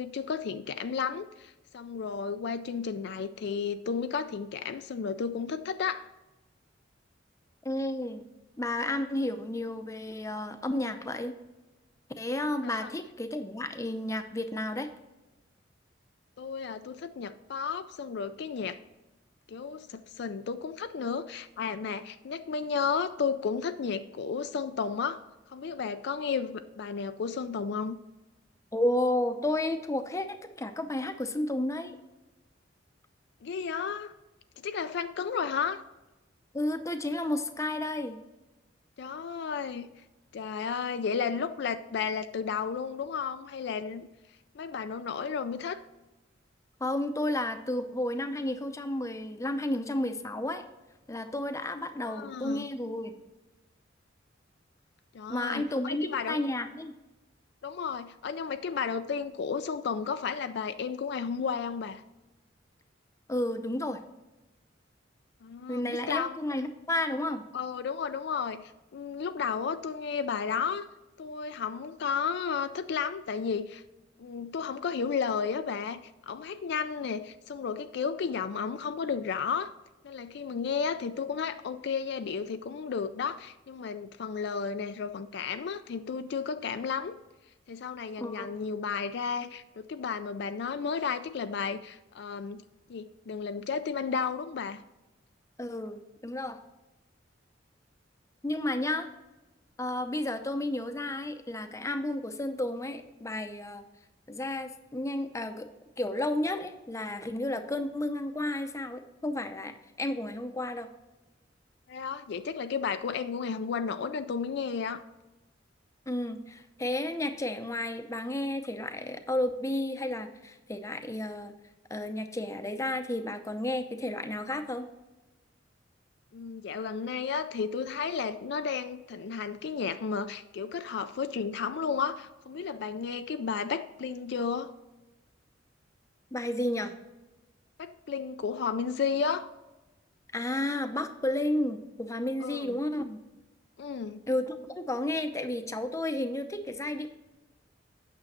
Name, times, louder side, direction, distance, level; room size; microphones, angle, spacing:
voice 1, 0.0-6.1 12.6-12.9 16.4-18.8 19.5-25.2 25.5-28.0 33.4-34.1 34.6-35.8 39.0-39.9 40.3-44.1 44.5-45.8 52.0-52.7 55.1-56.4 57.6-62.0 65.4-66.4 67.5-70.9 71.2-73.8 74.2-76.0 76.3-79.7 80.0-87.2 87.7-92.6 92.9-94.8 111.9-115.0 126.3-134.7 137.8-139.5 142.4-142.8 143.8-144.2, left 6 dB, 65° left, 0.4 m, -33 dB
voice 2, 7.6-8.2 8.6-11.4 12.2-14.9 28.7-32.0 36.5-38.2 46.8-50.6 51.1-53.1 55.3-56.9 63.3-64.0 65.7-67.4 88.2-88.5 95.6-96.6 98.4-99.1 99.8-103.8 104.3-105.7 106.0-110.9 116.1-121.5 121.9-124.9 136.3-136.9 140.3-143.2 144.3-147.1, left 1 dB, 15° left, 0.6 m, -32 dB
8.9 x 6.3 x 4.2 m
head